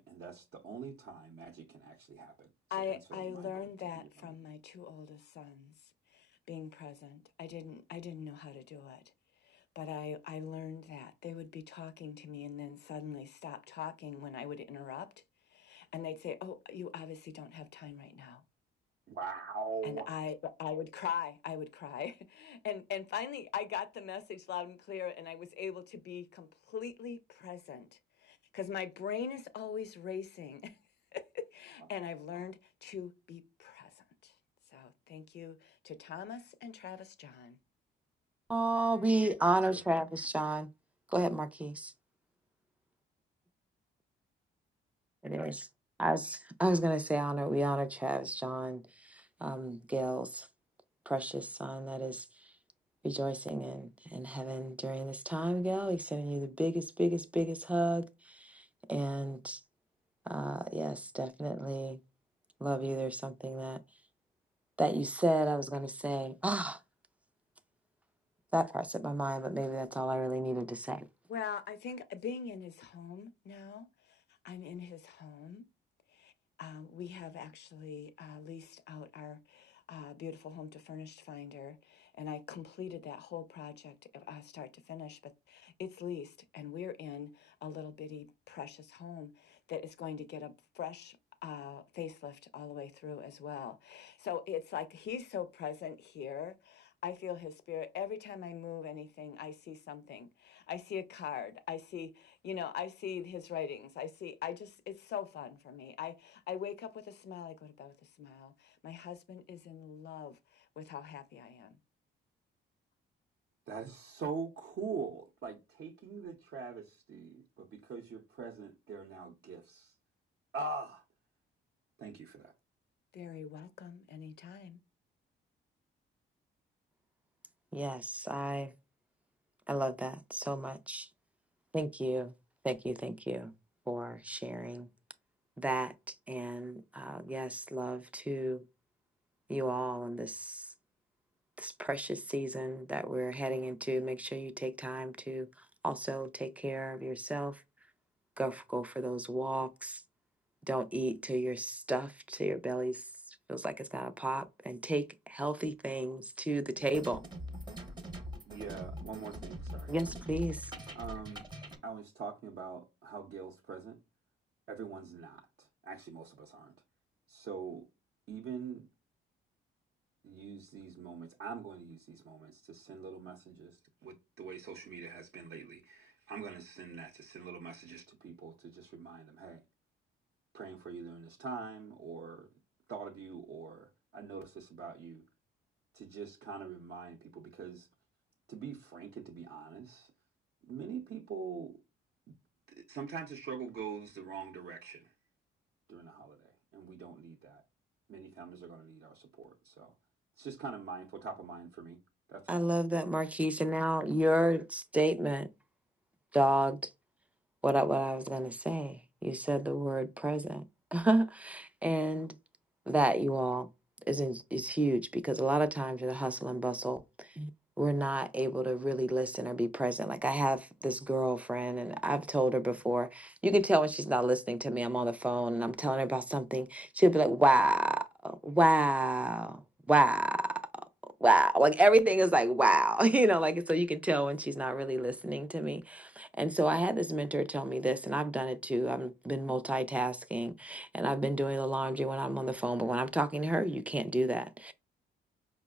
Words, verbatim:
And that's the only time magic can actually happen. So I, I learned that from my two oldest sons, being present. I didn't I didn't know how to do it, but I, I learned that. They would be talking to me and then suddenly stop talking when I would interrupt. And they'd say, oh, you obviously don't have time right now. Wow. And I I would cry. I would cry. And and finally I got the message loud and clear, and I was able to be completely present because my brain is always racing. And I've learned to be present. So thank you to Thomas and Travis John. Oh, we honor Travis John. Go ahead, Marquise. It is. I was I was gonna say honor. We honor Travis John, um, Gail's precious son that is rejoicing in, in heaven during this time, Gail. He's sending you the biggest, biggest, biggest hug. And uh, yes, definitely love you. There's something that that you said I was going to say. Ah, that part slipped my mind, but maybe that's all I really needed to say. Well, I think being in his home now, I'm in his home. Uh, we have actually uh, leased out our uh, beautiful home to Furnished Finder, and I completed that whole project uh, start to finish, but it's leased, and we're in a little bitty precious home that is going to get a fresh uh, facelift all the way through as well. So it's like he's so present here. I feel his spirit. Every time I move anything, I see something. I see a card. I see, you know, I see his writings. I see, I just, it's so fun for me. I, I wake up with a smile. I go to bed with a smile. My husband is in love with how happy I am. That is so cool. Like taking the travesty, but because you're present, there are now gifts. Ah, thank you for that. Very welcome. Anytime. Yes, I I love that so much. Thank you, thank you, thank you for sharing that. And uh, yes, love to you all in this this precious season that we're heading into. Make sure you take time to also take care of yourself. Go for, go for those walks. Don't eat till you're stuffed, till your belly feels like it's gonna pop. And take healthy things to the table. Yeah, one more thing, sorry. Yes, please. Um, I was talking about how Gail's present. Everyone's not. Actually, most of us aren't. So even use these moments. I'm going to use these moments to send little messages with the way social media has been lately. I'm going to send that to send little messages to people to just remind them, hey, praying for you during this time, or thought of you, or I noticed this about you, to just kind of remind people, because to be frank and to be honest, many people, sometimes the struggle goes the wrong direction during the holiday, and we don't need that. Many families are going to need our support. So it's just kind of mindful, top of mind for me. That's I love that, Marquise. And now your statement dogged what I, what I was going to say. You said the word present. And that, you all, is, is huge, because a lot of times in the hustle and bustle, we're not able to really listen or be present. Like I have this girlfriend, and I've told her before, you can tell when she's not listening to me. I'm on the phone and I'm telling her about something. She'll be like, wow, wow, wow, wow. Like everything is like, wow, you know, like, so you can tell when she's not really listening to me. And so I had this mentor tell me this, and I've done it too. I've been multitasking, and I've been doing the laundry when I'm on the phone. But when I'm talking to her, you can't do that.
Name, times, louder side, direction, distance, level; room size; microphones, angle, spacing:
voice 1, 0.0-2.5 2.9-3.7 3.9-4.3 19.1-20.1 38.7-39.9 113.7-119.9 120.5-121.0 122.0-122.5 158.5-159.9 160.9-161.5 161.8-164.0 164.7-166.7 167.3-167.9 168.3-168.9 170.2-179.6 180.5-182.5 182.9-185.2 185.9-187.9 188.5-190.1 190.6-191.8 192.3-192.4 192.7-195.1 195.9-197.6 198.1-199.9 200.4-202.0 202.3-202.6 204.5-204.6, right 5 dB, 55° right, 0.6 m, -44 dB
voice 2, 2.7-5.7 6.1-9.0 9.4-15.1 15.5-18.4 19.8-30.8 31.1-34.3 34.7-37.6 71.3-75.6 76.1-76.3 76.6-91.2 91.4-111.8 123.1-124.8, left 8 dB, 60° left, 0.5 m, -42 dB
voice 3, 38.5-40.7 41.1-41.9 45.2-45.7 46.0-48.8 49.1-50.5 51.1-52.2 53.0-58.5 58.9-59.6 60.3-62.0 62.6-63.8 64.8-66.8 68.5-71.1 127.7-128.7 129.7-131.1 131.7-132.3 132.6-133.5 133.9-134.9 135.6-138.6 139.5-140.7 141.6-145.5 145.8-147.6 148.4-150.0 150.7-153.0 153.5-157.2 159.9-160.7 202.5-205.5 206.3-206.8 207.6-210.6 210.9-212.3 212.9-213.7 214.1-217.5 217.8-229.6 229.9-230.6 231.2-244.7, right 1 dB, 5° right, 0.3 m, -31 dB
sound 1, 156.7-161.8, equal, 20° right, 0.7 m, -43 dB
4.8 x 2.0 x 2.3 m
cardioid pair, 90°, 20 cm